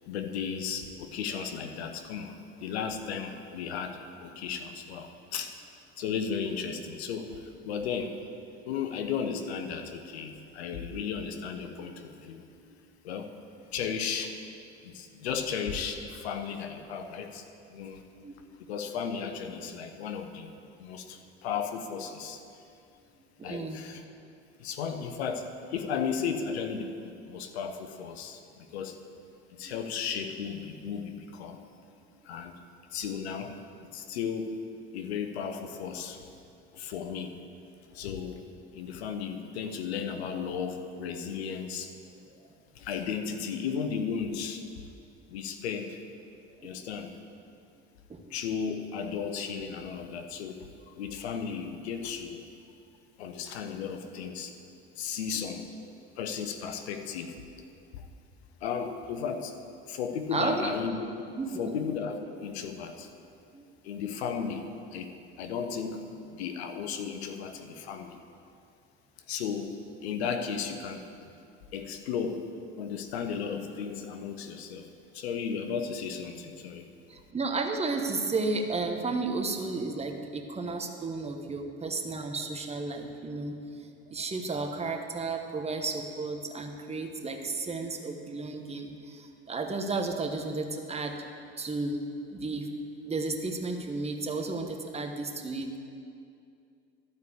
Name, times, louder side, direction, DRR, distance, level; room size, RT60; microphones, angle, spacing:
voice 1, 0.1-5.6 6.0-8.1 8.6-13.3 13.7-14.4 14.8-18.1 18.7-22.4 23.4-24.0 24.6-29.0 29.5-31.6 32.2-32.6 32.9-33.6 33.9-34.5 34.9-36.3 36.7-37.4 37.9-38.4 38.7-41.9 42.2-42.3 42.7-44.6 45.3-46.0 46.6-47.2 48.3-50.6 50.9-52.4 53.2-54.5 55.0-55.7 56.2-57.4 57.9-58.1 58.6-59.5 59.9-61.1 61.6-63.2 63.8-64.6 64.9-65.1 65.4-68.2 69.3-69.7 70.0-71.3 71.7-72.4 72.8-74.9 75.1-76.9, left 6 dB, 90° left, 6 dB, 0.9 m, -35 dB
voice 2, 23.4-23.8 29.6-29.8 46.6-46.7 48.1-48.4 55.3-55.5 60.3-60.7 61.4-61.7 63.5-63.6 75.7-75.8 77.1-91.2 91.6-92.7 93.0-95.7, right 3 dB, 20° right, 4 dB, 1.2 m, -33 dB
12.5 x 4.7 x 8.5 m, 2.5 s
hypercardioid pair, 85°, 31 cm